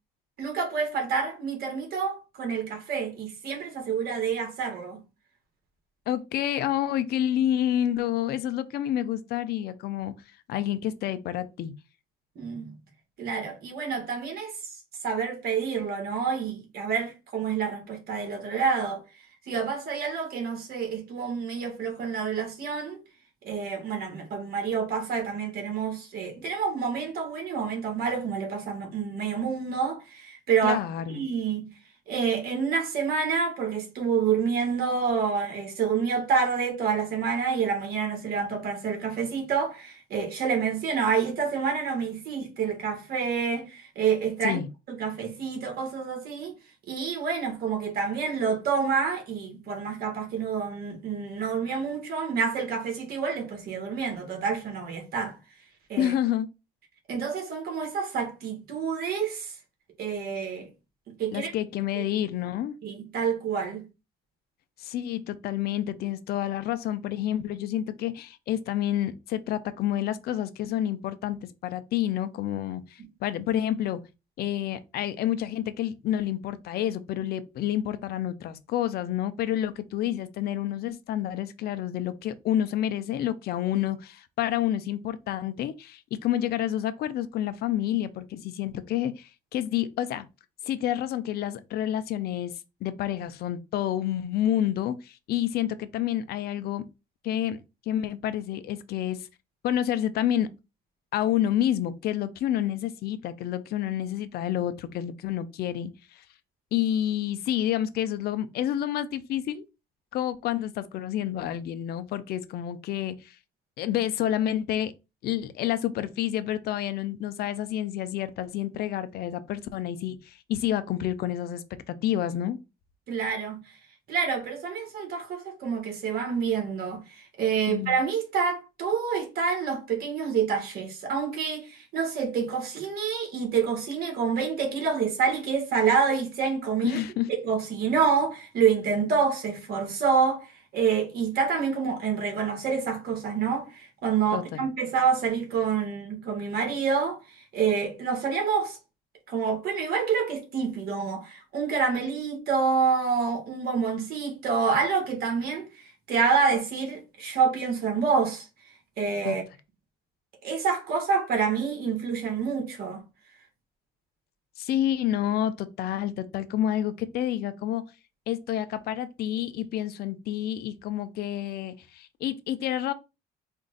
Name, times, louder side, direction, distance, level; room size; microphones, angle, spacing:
voice 1, 0.4-5.0 12.4-12.7 13.2-14.6 15.0-19.0 19.5-23.0 23.4-30.8 31.1-31.7 32.1-44.6 44.9-46.6 46.9-55.4 55.9-56.1 57.1-59.5 60.0-60.7 61.2-61.5 61.9-62.0 62.8-63.9 123.1-123.6 124.1-137.0 137.4-148.8 149.3-158.5 159.0-159.4 160.4-163.0, right 6 dB, 65° right, 1.8 m, -27 dB
voice 2, 6.1-10.1 10.5-11.7 30.6-31.2 44.4-44.7 56.0-56.5 61.3-62.8 64.8-74.0 74.4-90.3 90.6-96.8 97.2-97.6 97.9-99.2 99.6-100.5 101.1-105.9 106.7-109.6 110.1-113.3 113.8-114.9 115.2-122.6 127.7-127.9 136.8-137.3 144.3-144.6 159.2-159.4 164.6-167.9 168.3-172.9, left 11 dB, 65° left, 0.6 m, -29 dB
4.5 x 2.5 x 3.9 m
cardioid pair, 110°, 17 cm